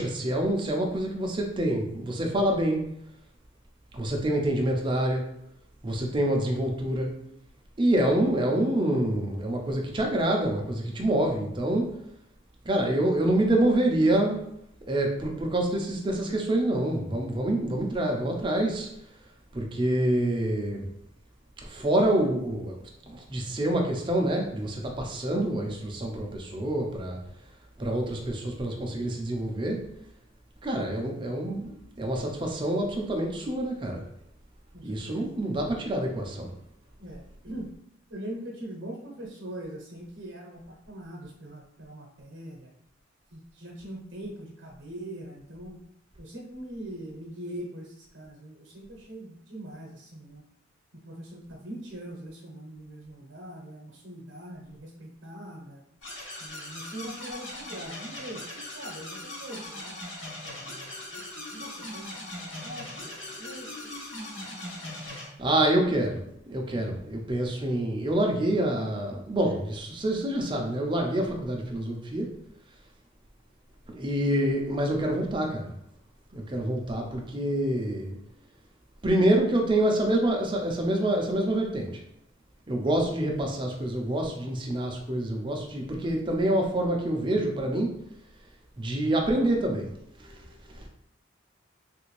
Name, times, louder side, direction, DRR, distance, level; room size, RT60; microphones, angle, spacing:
voice 1, 0.0-2.9 3.9-5.3 5.8-7.2 7.8-12.0 12.6-14.4 14.9-18.9 19.5-20.9 21.6-27.2 27.8-29.9 30.6-34.0 34.8-36.5 65.4-72.4 73.9-75.7 76.3-78.2 79.0-82.0 82.7-88.0 88.8-89.9 90.2-90.9, right 1 dB, 25° right, 1 dB, 0.5 m, -27 dB
voice 2, 34.7-35.2 37.0-37.7 38.1-42.7 43.3-45.8 46.2-50.4 50.9-55.8 56.4-60.0 60.4-63.9, right 1 dB, 65° right, -1 dB, 0.8 m, -42 dB
sound 1, 56.0-65.3, left 1 dB, 65° left, 1.1 m, -40 dB
3.3 x 2.5 x 3.1 m, 0.76 s
head